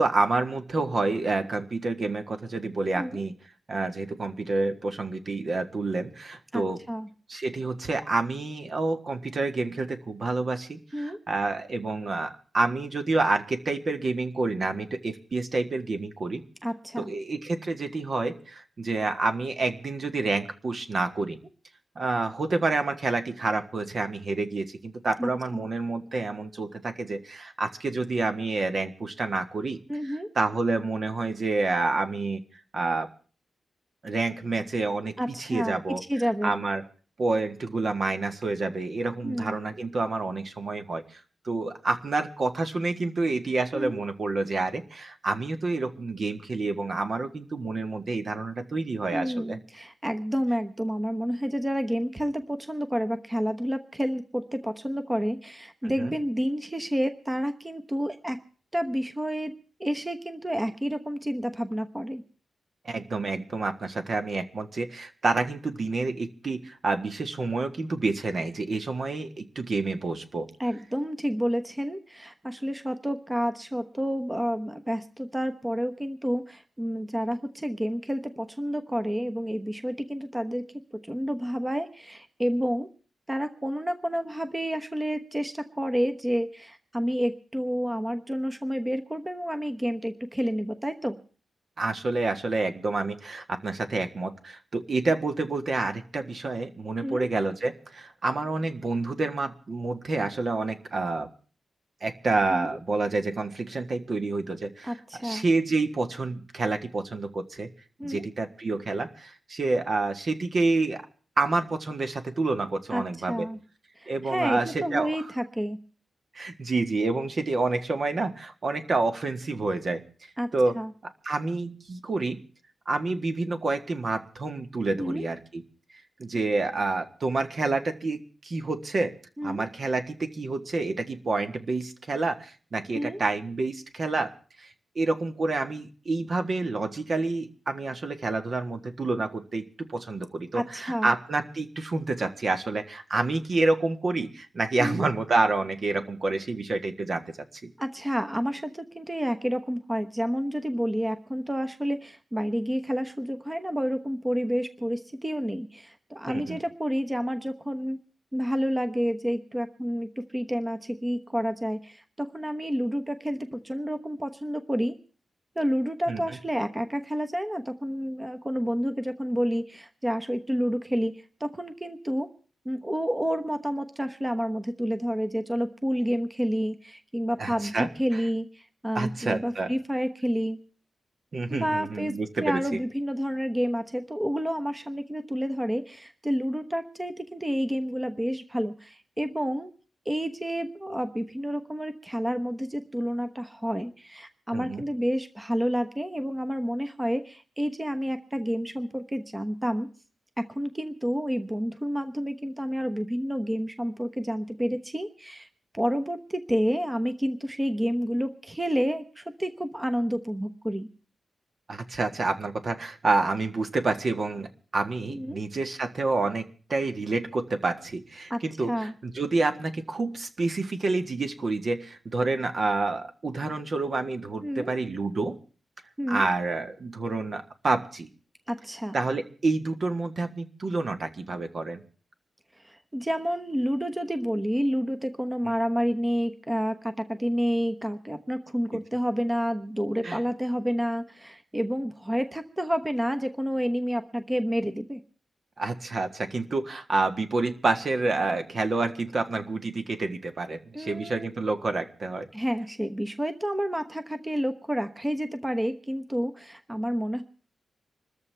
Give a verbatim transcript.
তো আমার মধ্যেও হয় অ্যা কম্পিউটার গেমের কথা যদি বলি হুম। আপনি আ যেহেতু কম্পিউটারের প্রসঙ্গটি অ্যা তুললেন। তো আচ্ছা। সেটি হচ্ছে আমিও কম্পিউটারে গেম খেলতে খুব ভালোবাসি। হুম। আ এবং আ আমি যদিও আর্কেড টাইপের গেমিং করি না। আমি একটু এফপিএস টাইপের গেমিং করি। তো আচ্ছা। এ এক্ষেত্রে যেটি হয় যে আমি একদিন যদি র‍্যাংক পুশ না করি, আ হতে পারে আমার খেলাটি খারাপ হয়েছে, আমি হেরে গিয়েছি। কিন্তু তারপরেও আমার আচ্ছা। মনের মধ্যে এমন চলতে থাকে যে আজকে যদি আমি অ্যা র‍্যাংক পুশটা না করি, হুম, হুম। তাহলে মনে হয় যে আ আমি আ র‍্যাংক ম্যাচে অনেক আচ্ছা, পিছিয়ে যাবো। পিছিয়ে যাবেন। আমার পয়েন্ট গুলা মাইনাস হয়ে যাবে। এরকম হুম। ধারণা কিন্তু আমার অনেক সময় হয়। তো আপনার কথা শুনেই কিন্তু এটি আসলে হুম। মনে পড়ল যে আরে আমিও তো এরকম গেম খেলি এবং আমারও কিন্তু মনের মধ্যে এই ধারণাটা তৈরি হয় হুম, আসলে। একদম, একদম। আমার মনে হয় যে যারা গেম খেলতে পছন্দ করে বা খেলাধুলা খেল করতে পছন্দ করে, হু, হু। দেখবেন দিন শেষে তারা কিন্তু একটা বিষয়ে এসে কিন্তু একই রকম চিন্তাভাবনা করে। একদম, একদম আপনার সাথে আমি একমত যে তারা কিন্তু দিনের একটি আ বিশেষ সময়ও কিন্তু বেছে নেয় যে এ সময়ে একটু গেমে বসবো। একদম ঠিক বলেছেন। আসলে শত কাজ, শত আ ব্যস্ততার পরেও কিন্তু উম যারা হচ্ছে গেম খেলতে পছন্দ করে এবং এই বিষয়টি কিন্তু তাদেরকে প্রচণ্ড ভাবায় এবং তারা কোনো না কোনোভাবেই আসলে চেষ্টা করে যে আমি একটু আমার জন্য সময় বের করব এবং আমি গেমটা একটু খেলে নিব। তাই তো? আসলে, আসলে একদম আমি আপনার সাথে একমত। তো এটা বলতে, বলতে আরেকটা বিষয় মনে হুম, পড়ে গেল যে আমার অনেক বন্ধুদের মাদ মধ্যে আসলে অনেক আ একটা হুম। বলা যায় যে কনফ্লিকশন টাইপ তৈরি হইতো যে আ আচ্ছা। সে যেই পছন খেলাটি পছন্দ করছে, হুম, যেটি তার প্রিয় খেলা, সে আ সেটিকেই আমার পছন্দের সাথে তুলনা করছে আচ্ছা। অনেকভাবে। এবং হ্যাঁ, আ এটা তো সেটা হয়েই থাকে। জি, জি এবং সেটি অনেক সময় না অনেকটা অফেন্সিভ হয়ে যায়। তো আচ্ছা। আ আমি কি করি, আমি বিভিন্ন কয়েকটি মাধ্যম তুলে হুম, ধরি আরকি। যে আ তোমার খেলাটাতে কি হচ্ছে, হুম, আমার খেলাটিতে কি হচ্ছে, এটা কি পয়েন্ট বেসড খেলা নাকি এটা হুম। টাইম বেসড খেলা? এরকম করে আমি এইভাবে লজিক্যালি আমি আসলে খেলাধুলার মধ্যে তুলনা করতে একটু পছন্দ করি। তো আচ্ছা। আপনারটি একটু শুনতে চাচ্ছি আসলে আমি কি এরকম করি? নাকি হুম। আমার মতো আরো অনেকে এরকম করে সেই বিষয়টা একটু জানতে চাচ্ছি। আচ্ছা, আমার সাথেও কিন্তু এই একই রকম হয়। যেমন যদি বলি এখন তো আসলে বাইরে গিয়ে খেলার সুযোগ হয় না বা ওইরকম পরিবেশ পরিস্থিতিও নেই। তো হুম, আমি হুম। যেটা করি যে আমার যখন ভালো লাগে যে একটু এখন একটু ফ্রি টাইম আছে কি করা যায়? তখন আমি লুডোটা খেলতে প্রচন্ড রকম পছন্দ করি। তো লুডোটা হুম, তো হুম। আসলে একা, একা খেলা যায় না। তখন আ কোনো বন্ধুকে যখন বলি যে, "আসো একটু লুডো খেলি।" তখন কিন্তু উম ও ওর মতামতটা আসলে আমার মধ্যে তুলে ধরে যে, "চলো পুল গেম খেলি কিংবা আচ্ছা, পাবজি খেলি, আ আচ্ছা, কিংবা আচ্ছা। ফ্রি ফায়ার খেলি।" হুম, হুম, বা হুম, হুম। বুঝতে Facebook এ আরো পেরেছি। বিভিন্ন ধরনের গেম আছে। তো ওগুলো আমার সামনে কিন্তু তুলে ধরে যে লুডোটার চাইতে কিন্তু এই গেমগুলা বেশ ভালো। এবং এই যে আ বিভিন্ন রকমের খেলার মধ্যে যে তুলনাটা হয়, হুম, আমার হুম। কিন্তু বেশ ভালো লাগে এবং আমার মনে হয় এই যে আমি একটা গেম সম্পর্কে জানতাম, এখন কিন্তু ওই বন্ধুর মাধ্যমে কিন্তু আমি আরো বিভিন্ন গেম সম্পর্কে জানতে পেরেছি। পরবর্তীতে আমি কিন্তু সেই গেমগুলো খেলে সত্যিই খুব আনন্দ উপভোগ করি। আচ্ছা, আচ্ছা। আপনার কথা আ আমি বুঝতে পারছি এবং আমি হুম, নিজের সাথেও অনেকটাই রিলেট করতে পারছি। কিন্তু আচ্ছা। যদি আপনাকে খুব স্পেসিফিক্যালি জিজ্ঞেস করি যে ধরেন আ উদাহরণস্বরূপ আমি ধরতে হুম, পারি লুডো হুম, আর ধরুন পাবজি। আচ্ছা। তাহলে এই দুটোর মধ্যে আপনি তুলনাটা কিভাবে করেন? যেমন লুডো যদি বলি, লুডোতে কোনো হুম, মারামারি নেই, আ কাটাকাটি নেই, কাউকে আপনার খুন জি, জি। করতে হবে না, দৌড়ে পালাতে হবে না এবং ভয়ে থাকতে হবে না যে কোনো এনিমি আপনাকে মেরে দিবে। আচ্ছা, আচ্ছা। কিন্তু আ বিপরীত পাশের আ খেলোয়াড় কিন্তু আপনার গুটিটি কেটে দিতে পারেন। সে উম বিষয়ে কিন্তু লক্ষ্য রাখতে হয়। হ্যাঁ, সেই বিষয়ে তো আমার মাথা খাটিয়ে লক্ষ্য রাখাই যেতে পারে। কিন্তু আমার মনে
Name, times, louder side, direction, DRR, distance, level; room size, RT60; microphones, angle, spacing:
voice 1, 0.0-3.3 3.7-6.8 7.3-16.4 17.0-21.4 21.9-29.8 30.0-32.4 32.7-33.1 34.0-35.1 35.4-36.0 36.4-36.8 37.2-49.6 55.8-56.1 62.8-70.5 91.8-101.3 102.0-105.0 105.2-107.7 108.0-111.0 111.4-113.5 114.1-115.1 116.3-120.0 120.5-120.8 121.0-122.4 122.8-125.6 125.9-129.1 129.4-134.7 134.9-147.2 147.6-147.7 156.3-156.6 166.1-166.4 177.4-177.9 178.9-179.7 181.3-182.6 194.5-194.9 211.7-225.4 226.1-228.1 228.9-231.8 235.4-235.5 240.0-240.2 245.6-252.3, right 3 dB, 50° right, 7 dB, 1.5 m, -28 dB
voice 2, 6.5-7.1 10.9-11.2 16.6-17.1 25.2-25.7 29.9-30.3 35.2-35.7 36.1-36.6 39.2-39.6 43.7-44.0 49.1-58.4 58.7-59.5 59.8-62.2 70.6-80.6 81.1-82.9 83.3-91.2 97.0-97.3 102.5-102.8 104.8-105.5 108.0-108.3 112.9-113.6 114.0-115.8 120.4-120.5 120.7-120.9 125.0-125.3 129.4-129.6 132.9-133.2 140.5-141.1 144.8-145.1 147.8-158.0 158.3-164.9 165.6-172.3 172.6-180.6 181.5-189.7 190.0-199.9 200.4-205.5 205.7-210.9 215.1-215.4 218.3-218.4 218.7-218.9 224.4-224.7 226.0-226.3 228.5-229.0 232.6-245.0 250.7-251.3 252.3-257.2, equal, 15° right, 8 dB, 1.1 m, -29 dB
26.0 x 13.5 x 3.4 m, 0.39 s
wide cardioid pair, 100°, 0 cm